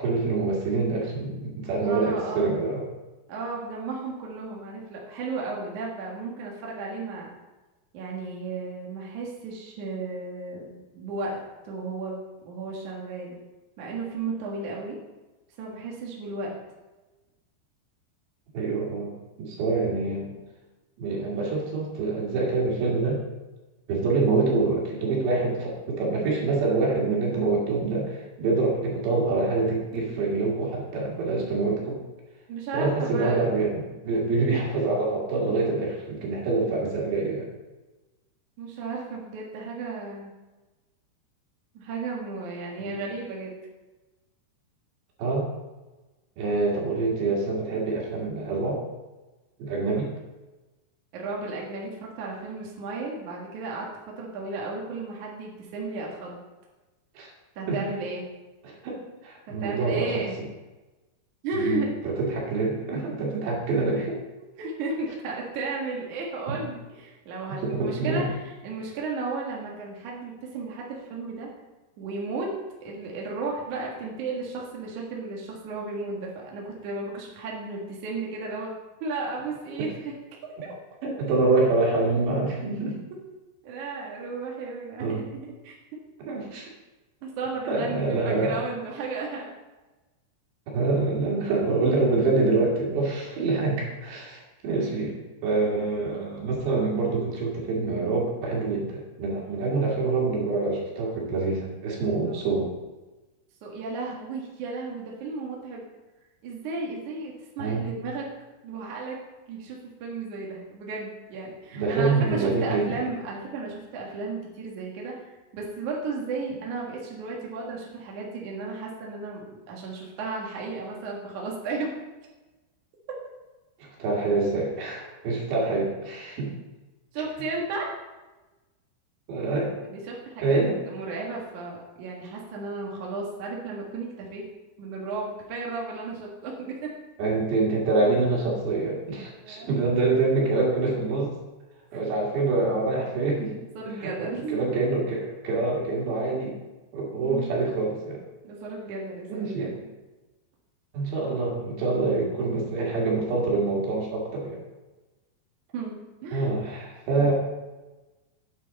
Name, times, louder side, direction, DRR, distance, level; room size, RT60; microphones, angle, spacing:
voice 1, 0.0-2.8 18.5-19.1 19.4-20.3 21.0-23.2 23.9-32.0 32.7-37.5 42.8-43.0 45.2-45.5 46.4-48.8 49.6-50.1 57.2-57.3 57.7-57.8 58.6-60.1 61.5-64.2 66.5-66.6 67.5-68.3 79.8-79.9 81.0-83.0 85.0-85.3 86.2-86.7 87.7-88.6 90.7-102.7 107.6-107.8 111.7-112.9 123.8-126.5 129.3-129.7 130.4-130.8 137.2-141.3 141.9-143.5 143.8-146.6 146.9-148.2 149.3-149.7 150.9-154.6 156.3-157.3, right 3 dB, 70° right, -3 dB, 4.5 m, -26 dB
voice 2, 1.8-2.5 3.3-7.3 7.9-13.4 13.8-15.0 15.6-16.6 32.5-33.4 38.6-40.3 41.7-43.6 51.1-56.4 57.6-58.2 59.5-60.4 61.4-61.9 64.4-71.5 72.0-72.6 72.8-78.7 79.0-80.1 80.6-80.7 83.6-85.8 87.2-89.5 99.4-99.6 102.3-102.4 103.6-105.8 106.4-108.3 108.6-109.2 109.5-121.9 127.1-127.9 129.8-130.6 130.9-134.5 134.8-136.9 139.4-139.7 141.9-142.0 143.7-144.6 147.2-147.5 148.4-149.9 155.7-156.0 156.2-156.5 157.2-157.3, right 3 dB, 55° right, -2 dB, 2.5 m, -34 dB
9.4 x 9.0 x 4.1 m, 1.1 s
omnidirectional pair, 5.2 m